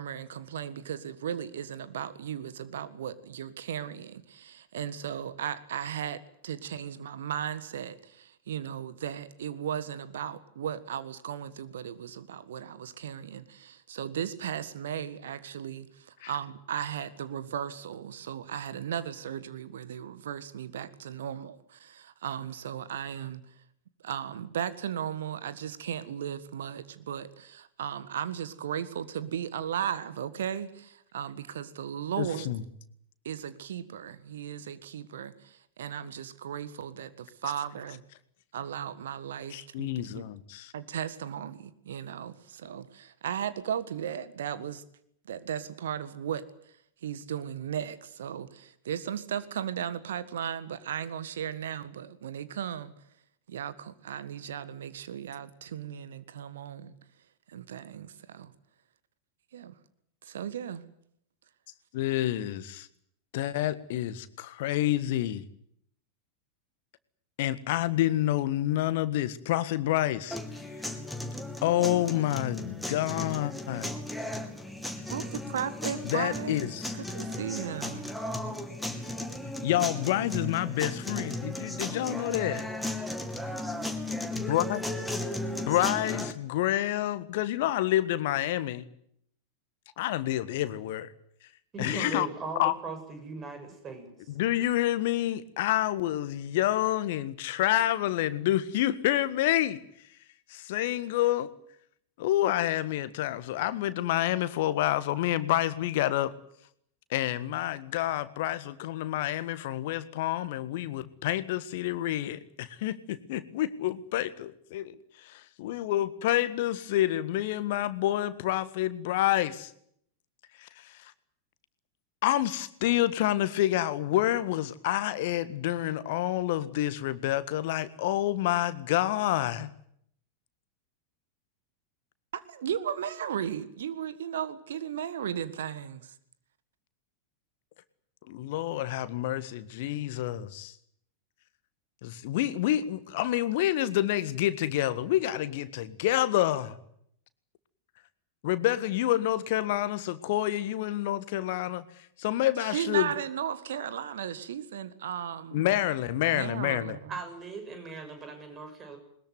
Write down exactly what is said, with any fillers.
and complain, because it really isn't about you. It's about what you're carrying. And so I, I had to change my mindset, you know, that it wasn't about what I was going through, but it was about what I was carrying. So this past May, actually, um, I had the reversal. So I had another surgery where they reversed me back to normal. Um, so I am um, back to normal. I just can't lift much, but um, I'm just grateful to be alive, okay? Um, because the Lord is a keeper. He is a keeper. And I'm just grateful that the Father allowed my life to be Jesus. a testimony, you know. So I had to go through that. That was that that's a part of what he's doing next. So there's some stuff coming down the pipeline, but I ain't gonna share now. But when they come, y'all co- I need y'all to make sure y'all tune in and come on and things. So yeah. So yeah. Sis, that is crazy. And I didn't know none of this. Prophet Bryce. Oh my God. Thank you, Prophet That Bryce. is, Good to see you. y'all, Bryce is my best friend. Did, did, did y'all know that? Bryce, Bryce, Graham, because you know I lived in Miami. I done lived everywhere. He comes all across the United States. Do you hear me? I was young and traveling. Do you hear me? Single. Ooh, I had me a time. So I went to Miami for a while. So me and Bryce, we got up. And my God, Bryce would come to Miami from West Palm and we would paint the city red. we would paint the city. We would paint the city. Me and my boy, Prophet Bryce. I'm still trying to figure out where was I at during all of this, Rebecca. Like, oh my God. I think you were married. You were, you know, getting married and things. Lord have mercy, Jesus. We, we, I mean, when is the next get together? We got to get together. Rebecca, you in North Carolina. Sequoia, you in North Carolina. So maybe I She's should. not in North Carolina. She's in um Maryland, Maryland, Maryland. Maryland. I live in Maryland, but I'm in North Carolina.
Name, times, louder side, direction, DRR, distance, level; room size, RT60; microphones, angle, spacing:
voice 1, 0.0-23.5 24.0-32.5 33.2-38.0 38.5-40.3 40.7-44.8 45.2-52.9 53.5-57.0 57.5-58.5 59.5-59.8 60.2-60.8 75.1-76.7 77.0-78.1 132.3-136.1 152.6-155.6 156.3-157.2, right 9 dB, 60° right, 14 dB, 1.6 m, -36 dB
voice 2, 32.2-32.6 37.4-37.5 39.5-40.7 61.9-62.9 63.3-65.4 67.4-70.4 71.6-73.9 76.0-76.9 79.6-82.7 84.3-84.8 85.7-88.8 90.0-91.1 91.8-92.3 92.5-92.7 94.3-99.8 100.5-101.5 102.2-106.3 107.1-119.7 120.6-121.1 122.2-129.7 138.3-140.8 142.0-146.8 148.4-151.8 152.2-153.1 155.5-157.0, left 13 dB, 50° left, 15 dB, 1.6 m, -28 dB
sound 1, 70.3-86.3, left 1 dB, ahead, 2.6 m, -35 dB
voice 3, 91.7-94.3 157.1-159.0, right 4 dB, 25° right, 7 dB, 7.1 m, -39 dB
21.5 x 21.0 x 9.5 m, 0.70 s
figure-of-eight pair, 90°, 0 cm